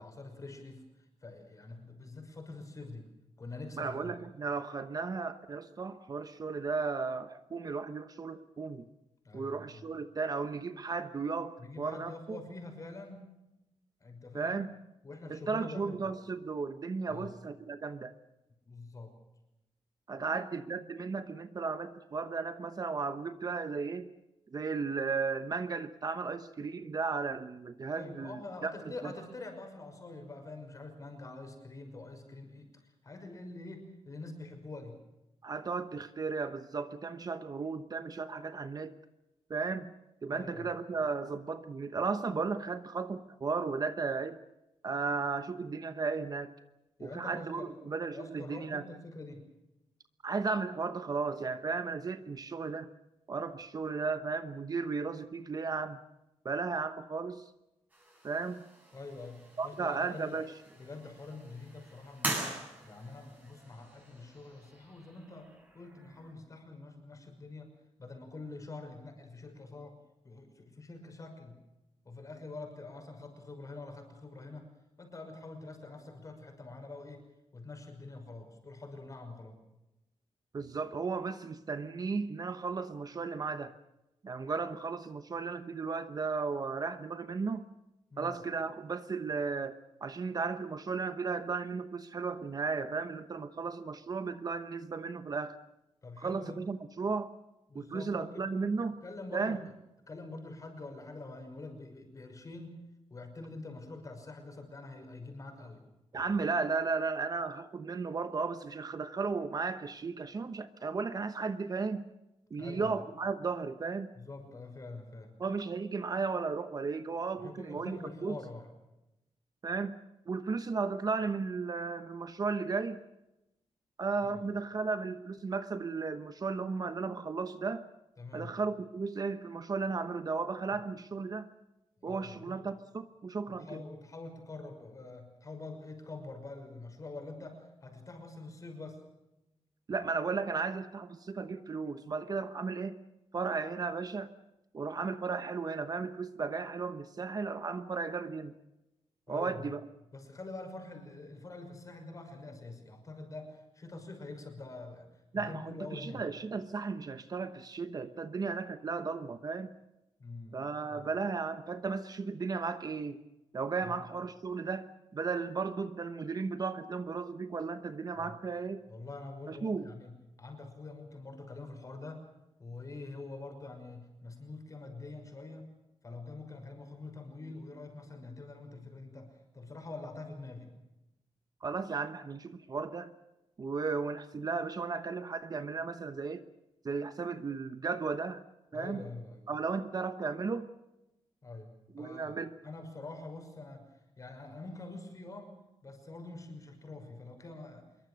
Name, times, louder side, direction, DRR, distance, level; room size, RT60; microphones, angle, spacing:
voice 1, 0.0-3.1 3.4-4.1 9.2-9.8 11.6-13.2 14.0-14.6 15.0-16.1 17.1-17.3 18.7-19.1 20.2-20.8 27.9-35.0 40.3-40.8 47.0-47.7 48.1-49.5 58.9-60.4 60.8-62.5 62.8-65.5 65.7-67.7 68.0-70.0 70.2-71.6 72.0-74.7 75.0-77.2 77.5-79.6 88.1-88.4 96.0-96.6 97.7-98.5 98.8-99.6 100.1-102.8 103.1-105.8 112.6-113.0 114.2-115.3 117.4-118.7 124.2-124.4 128.2-128.5 130.7-130.8 132.0-132.8 133.5-139.0 149.3-149.7 150.1-156.3 160.2-160.6 160.9-161.1 163.8-164.1 168.2-168.4 168.9-172.2 172.6-175.7 176.0-180.7 188.7-189.5 191.4-191.7 192.0-192.3 192.6-193.9 194.2-195.5 195.8-197.9, left 3 dB, 30° left, 4 dB, 6.0 m, -46 dB
voice 2, 3.8-8.8 9.3-12.4 14.3-14.7 15.3-18.1 20.1-24.1 24.5-29.1 35.4-38.9 39.5-39.9 40.2-44.4 44.8-46.5 47.0-48.8 50.2-52.9 53.3-56.0 56.4-57.4 58.2-58.7 59.6-60.5 80.5-83.7 84.2-87.7 88.2-95.6 96.2-97.3 97.7-99.0 99.3-99.6 106.1-112.1 112.5-114.1 115.4-118.3 119.6-119.9 120.3-123.0 124.0-127.9 128.3-131.5 132.0-133.8 139.9-143.0 143.3-144.3 144.7-148.5 149.3-149.8 155.3-159.8 160.5-163.2 163.5-168.8 169.5-169.9 181.6-183.1 183.6-186.4 186.8-188.4 188.7-189.0 189.5-190.7 191.9-192.5, right 4 dB, 35° right, 10 dB, 1.1 m, -35 dB
sound 1, 57.9-66.3, right 1 dB, 15° right, 7.6 m, -43 dB
26.0 x 23.0 x 6.4 m, 0.92 s
wide cardioid pair, 175°, 11 cm